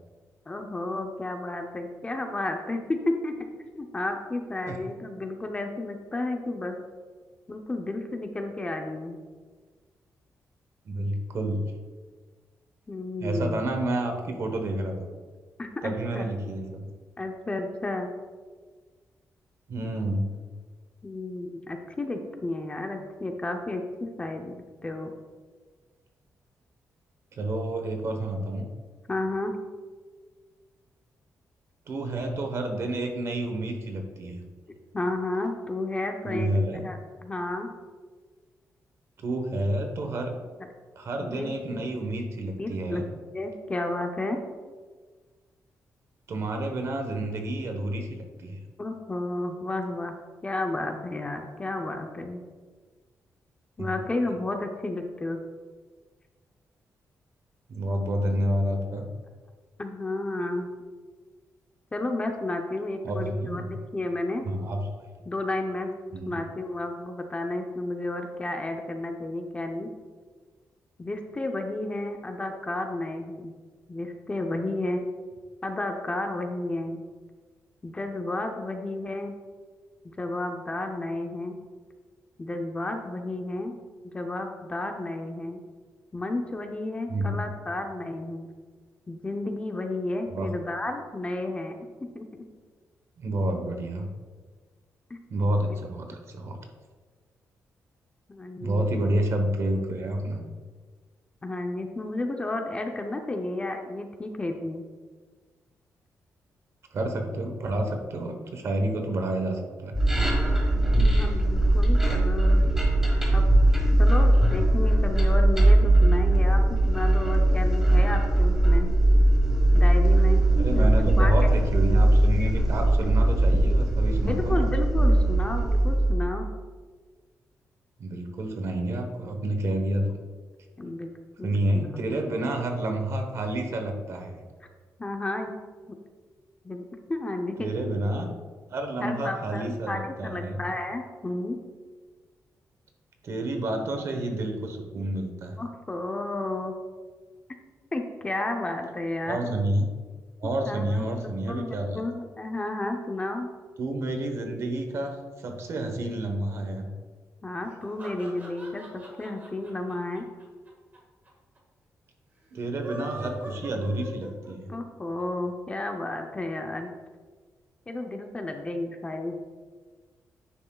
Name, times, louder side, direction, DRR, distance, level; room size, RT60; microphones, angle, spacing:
voice 1, 0.5-3.4 3.8-6.8 7.5-9.2 12.9-13.6 15.6-16.3 17.2-18.1 21.0-23.8 24.2-25.1 29.1-29.6 34.9-37.7 41.2-41.5 42.6-43.0 43.3-44.4 48.8-50.2 50.4-52.4 53.8-55.4 59.8-60.7 61.9-64.4 65.3-65.9 66.3-69.9 71.0-73.5 73.9-75.1 75.6-77.0 77.8-79.3 80.0-81.6 82.4-83.7 84.0-85.6 86.1-88.5 89.1-91.8 92.1-92.5 95.1-95.2 95.7-95.8 98.3-99.0 101.4-104.8 111.0-112.6 113.3-113.5 114.0-119.0 119.7-120.9 121.2-121.3 124.2-126.5 130.8-131.8 135.0-135.5 135.9-136.0 136.6-137.7 139.0-141.6 145.6-146.7 147.9-149.5 150.4-153.5 157.4-160.3 164.7-166.9 167.9-169.4, left 2 dB, 20° left, 4 dB, 0.6 m, -32 dB
voice 2, 10.8-11.7 13.2-15.1 15.8-16.8 19.7-20.3 27.3-28.7 31.9-34.4 36.2-36.8 39.2-40.3 41.0-43.0 46.3-48.6 53.8-53.9 54.3-54.4 57.7-59.1 63.0-63.6 64.5-64.8 66.1-66.4 87.1-87.5 90.3-90.5 93.2-94.1 95.3-96.6 98.6-100.5 106.9-110.0 120.6-124.7 128.0-130.2 131.4-134.4 137.6-138.3 138.7-140.6 143.2-145.6 149.3-149.9 150.4-152.0 153.8-156.9 162.5-164.7, right 1 dB, 55° right, 4 dB, 1.1 m, -29 dB
sound 1, 109.9-126.2, right 1 dB, 5° right, 1.4 m, -20 dB
sound 2, 157.6-161.0 161.3-161.4 161.6-161.7 162.6-164.8, right 1 dB, 30° right, 1.7 m, -41 dB
9.7 x 6.1 x 2.3 m, 1.5 s
cardioid pair, 130°, 6 cm